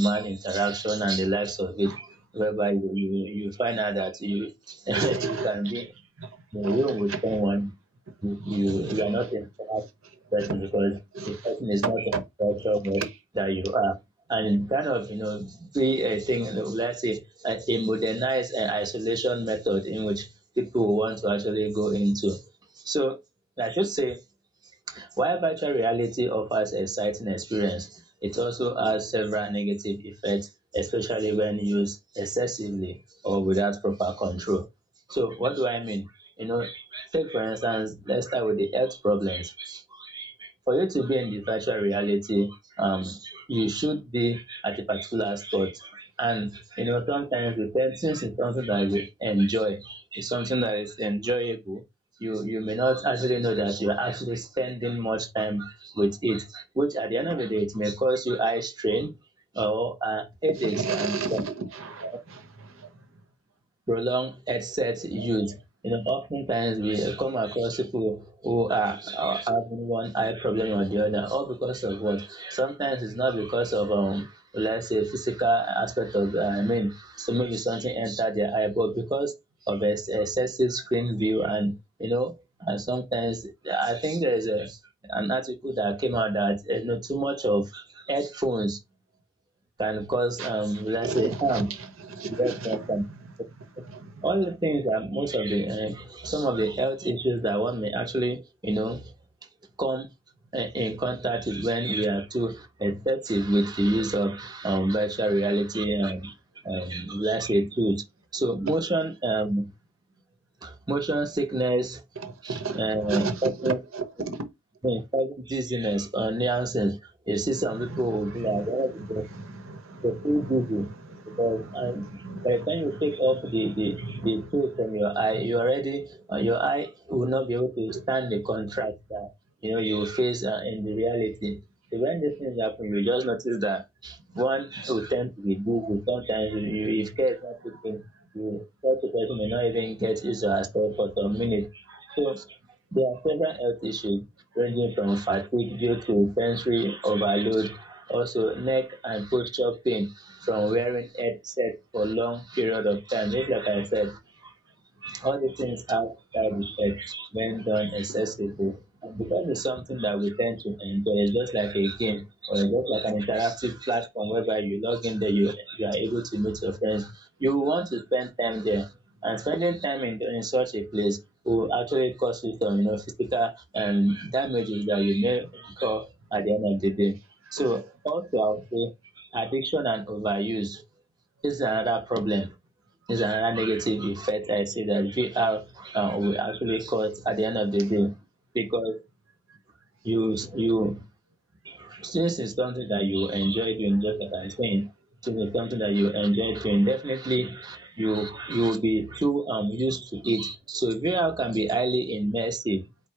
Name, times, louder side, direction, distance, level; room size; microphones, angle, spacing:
voice 1, 0.0-2.1 2.3-5.9 6.5-7.7 8.2-9.8 10.3-11.0 11.3-12.1 12.4-13.1 13.4-14.0 14.3-20.3 20.6-22.4 22.8-23.2 23.6-24.2 24.9-30.5 30.7-33.0 33.2-34.7 35.1-36.1 36.4-51.8 52.2-59.2 59.5-61.4 63.9-65.6 65.8-79.3 79.7-82.3 82.6-84.8 85.1-88.8 89.8-91.7 92.4-93.1 94.2-99.1 99.8-100.1 100.5-106.3 106.6-108.0 108.3-109.7 110.6-112.0 112.4-113.8 114.8-117.0 117.3-119.3 120.0-120.9 121.4-129.3 129.6-131.6 131.9-138.0 138.3-141.8 142.1-142.6 142.9-144.2 144.5-154.5 155.0-168.9 169.2-171.2 171.4-177.2 177.5-180.8 181.4-182.5 183.1-188.1 188.5-189.0 190.0-191.1 191.6-194.9 195.2-202.8, right 1 dB, 20° right, 0.8 m, -27 dB
voice 2, 4.9-5.5 6.2-6.3 6.6-7.2 8.4-9.1 10.4-10.5 11.1-11.5 11.8-12.2 60.6-62.9 65.2-65.3 90.4-90.5 91.0-93.0 93.6-94.2 108.7-108.8 112.2-114.5 117.8-118.7 119.3-120.7 121.2-123.1 123.6-124.5 127.9-128.0 142.1-142.2 155.0-155.2 177.6-177.8, right 4 dB, 80° right, 1.0 m, -34 dB
4.7 x 2.2 x 4.5 m
head